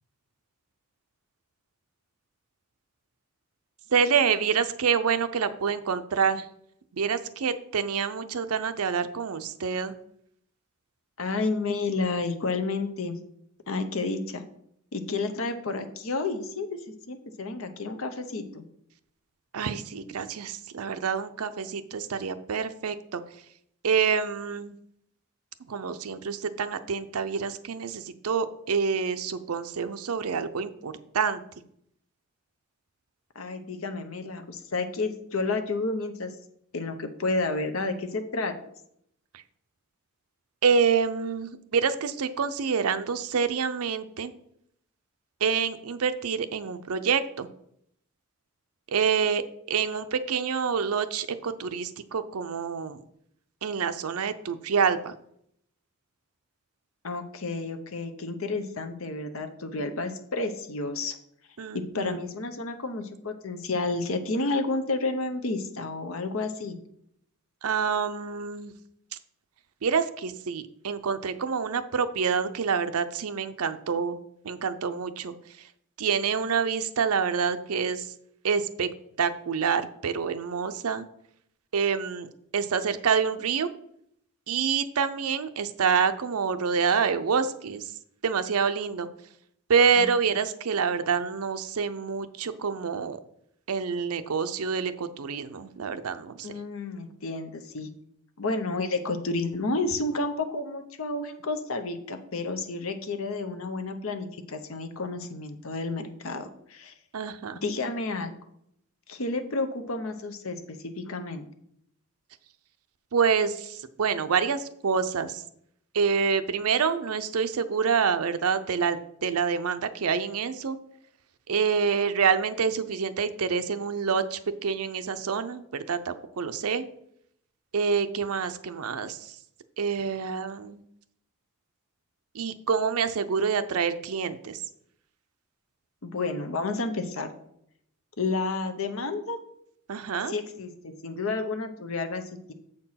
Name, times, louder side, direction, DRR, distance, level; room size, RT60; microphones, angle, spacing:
voice 1, 3.9-6.5 6.9-9.9 19.5-23.2 23.8-24.8 25.7-31.4 39.3-39.4 40.6-44.3 45.4-47.5 48.9-49.4 49.7-53.0 53.6-55.1 61.6-62.2 67.6-68.7 69.8-74.2 74.4-75.7 76.0-78.1 78.4-78.9 79.2-81.1 81.7-83.7 84.5-87.9 88.2-89.1 89.7-93.2 93.7-96.5 107.1-107.6 113.1-115.4 115.9-120.8 121.5-126.8 127.7-129.4 129.8-130.8 132.3-134.6 139.9-140.3, right 6 dB, 85° right, 11 dB, 0.6 m, -27 dB
voice 2, 11.2-13.2 13.7-14.4 14.9-16.8 17.1-18.6 33.3-36.3 36.7-38.5 57.0-61.2 61.7-66.8 90.0-90.1 96.4-97.9 98.4-106.9 107.6-108.3 109.1-111.5 136.0-137.3 138.2-139.4 140.3-142.2, left 3 dB, 70° left, 7 dB, 0.8 m, -31 dB
7.6 x 4.5 x 5.7 m, 0.72 s
head